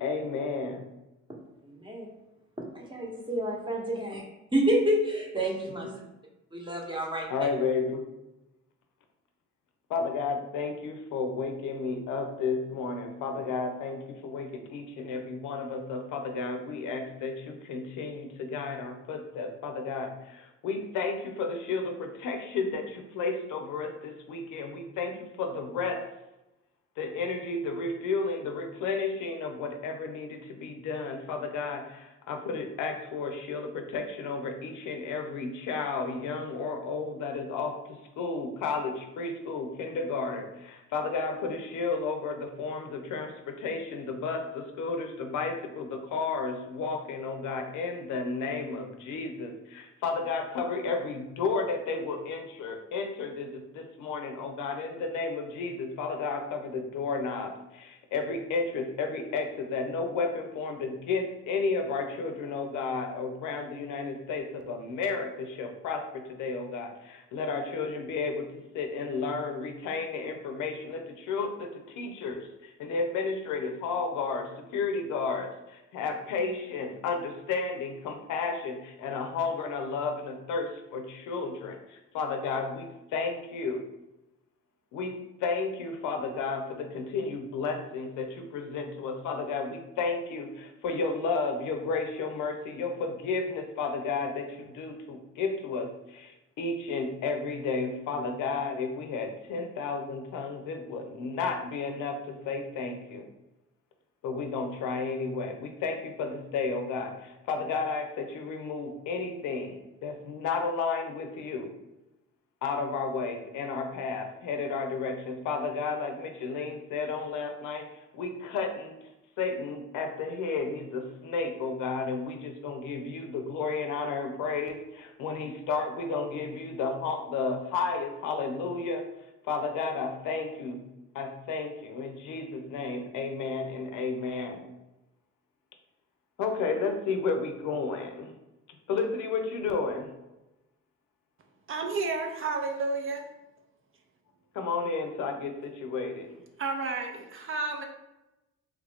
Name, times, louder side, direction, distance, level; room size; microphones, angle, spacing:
voice 1, 0.0-0.9 7.3-8.1 9.9-26.0 27.0-68.5 68.7-83.8 84.9-85.2 85.4-103.3 104.2-111.7 112.6-117.9 118.1-118.9 119.4-129.1 129.5-130.8 131.1-134.6 136.4-138.3 138.9-140.1 144.5-146.3, left 4 dB, 80° left, 0.6 m, -32 dB
voice 2, 1.7-2.1 2.7-4.2 4.5-5.9 6.5-7.3, equal, 15° right, 0.9 m, -28 dB
voice 3, 141.7-143.2 146.6-147.8, right 3 dB, 45° right, 0.5 m, -31 dB
3.1 x 2.4 x 3.4 m
cardioid pair, 90°, 30 cm